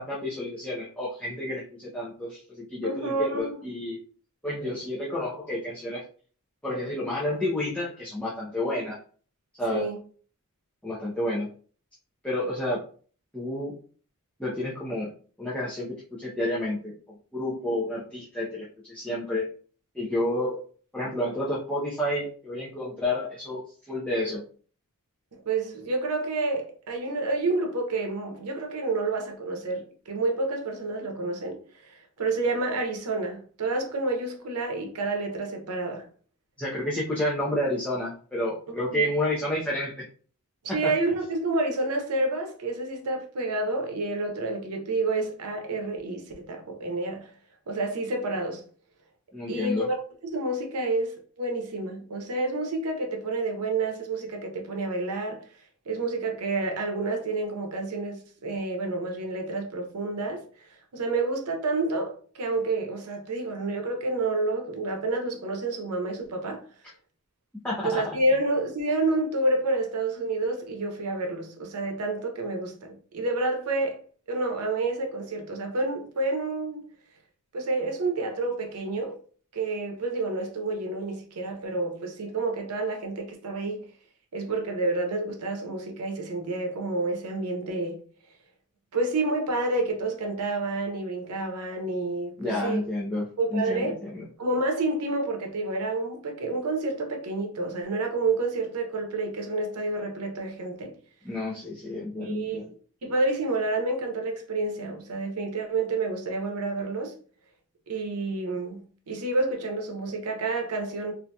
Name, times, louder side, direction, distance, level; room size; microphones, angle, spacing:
voice 1, 0.0-4.0 4.4-6.0 6.6-9.0 9.6-9.9 10.8-11.5 12.2-12.8 13.3-13.7 14.4-15.1 15.4-19.5 19.9-20.6 20.9-24.4 36.6-40.0 40.8-40.9 49.3-49.9 67.6-68.2 92.4-93.2 93.5-94.2 101.2-102.6, left 1 dB, 5° left, 0.5 m, -30 dB
voice 2, 2.8-3.5 9.7-10.0 25.3-36.0 38.9-39.1 40.6-47.3 47.7-48.6 49.5-50.0 50.2-55.4 55.9-60.4 60.9-66.6 67.8-74.0 74.3-76.8 77.5-79.2 79.5-83.8 84.3-88.0 88.9-92.8 93.4-94.0 94.4-100.9 102.2-102.6 103.0-107.1 107.9-111.1, right 2 dB, 85° right, 0.7 m, -29 dB
2.7 x 2.5 x 2.2 m
head